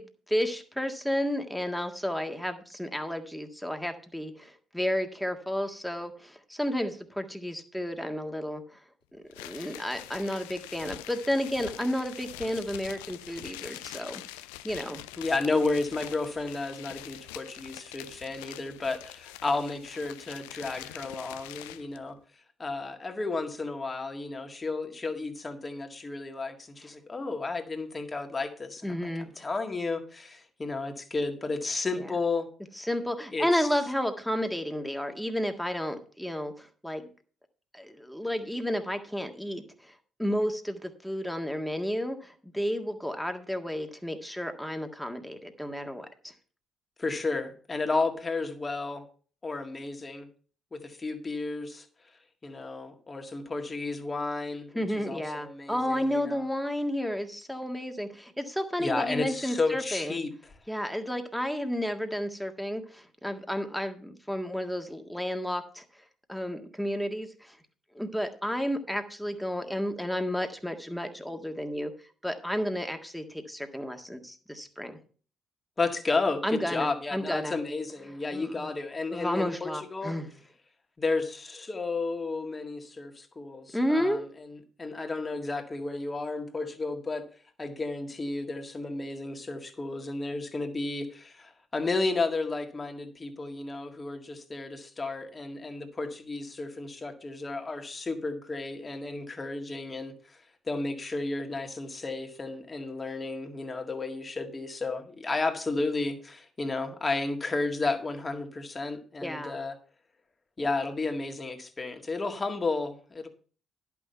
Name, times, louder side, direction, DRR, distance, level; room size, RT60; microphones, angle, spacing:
voice 1, 0.0-8.8 9.1-14.2 14.6-15.0 28.8-29.5 32.0-32.1 32.8-37.0 37.7-39.9 40.2-46.1 54.8-60.2 60.7-65.8 66.3-67.6 68.0-71.9 72.2-75.0 76.4-77.5 78.3-78.7 79.1-80.3 83.7-84.2 109.2-109.6, equal, ahead, 5 dB, 1.7 m, -32 dB
sound 1, 9.3-22.0, left 15 dB, 85° left, 0.4 m, -45 dB
voice 2, 15.2-22.2 22.6-32.5 33.3-33.7 47.0-49.1 49.4-50.3 50.7-51.9 52.4-56.4 58.8-60.3 75.8-80.2 81.0-87.3 87.6-100.4 100.7-109.8 110.6-113.3, left 3 dB, 30° left, 5 dB, 1.9 m, -32 dB
11.0 x 6.1 x 5.6 m, 0.41 s
hypercardioid pair, 50°, 0 cm